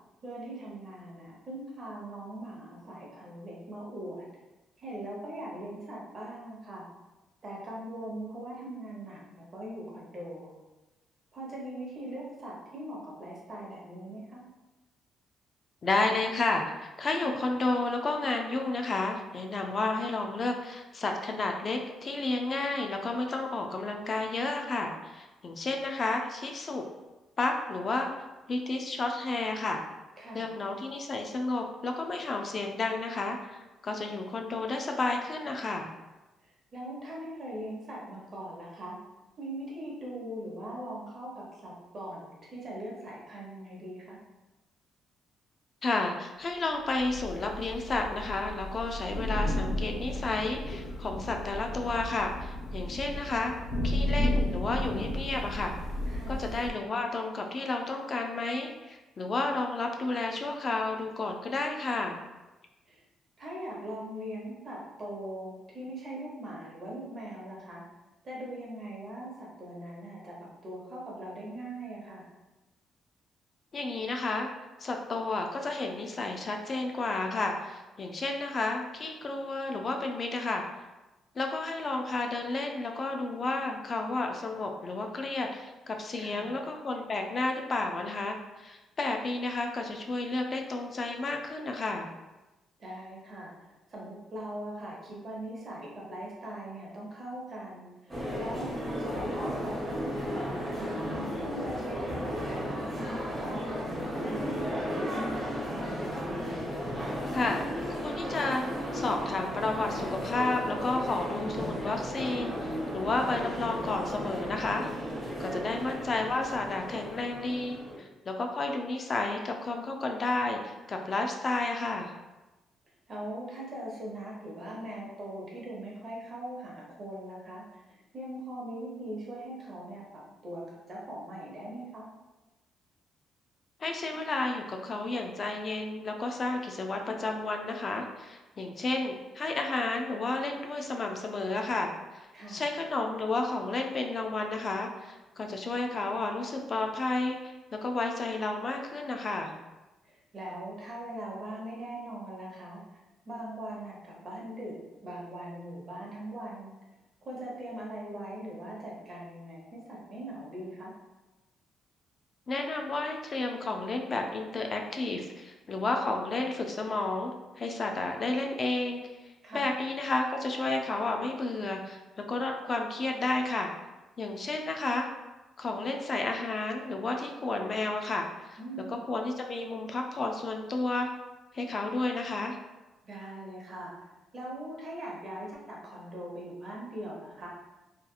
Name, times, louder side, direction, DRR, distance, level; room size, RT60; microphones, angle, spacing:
voice 1, 0.2-4.3 4.8-6.9 7.4-10.5 11.3-14.4 30.2-30.5 36.4-39.0 39.4-44.2 56.1-56.4 62.9-63.0 63.4-67.8 68.2-72.3 86.2-86.6 92.8-93.5 93.9-98.7 99.0-100.9 101.4-105.5 115.4-115.7 123.1-132.1 142.3-142.7 150.0-152.8 153.2-154.8 155.0-156.7 157.2-160.9 169.4-169.7 178.6-178.9 183.0-183.9 184.3-187.5, right 1 dB, 45° right, -3 dB, 0.9 m, -41 dB
voice 2, 15.8-26.8 27.4-28.1 28.5-29.8 30.3-35.9 45.8-53.5 53.8-55.7 56.3-62.2 73.7-74.5 74.8-80.6 81.4-92.1 107.3-107.6 107.9-108.6 108.9-114.9 115.4-122.1 133.8-149.5 162.5-169.0 169.5-172.0 172.3-173.7 174.2-175.1 175.6-178.6 178.9-181.1 181.5-182.6, left 2 dB, 40° left, 3 dB, 0.3 m, -32 dB
Thunder / Rain, 47.0-56.7, left 1 dB, 85° left, 1.1 m, -33 dB
sound 1, 98.1-118.0, equal, 15° right, 1.1 m, -34 dB
2.7 x 2.4 x 2.3 m, 1.1 s
cardioid pair, 90°, 0 cm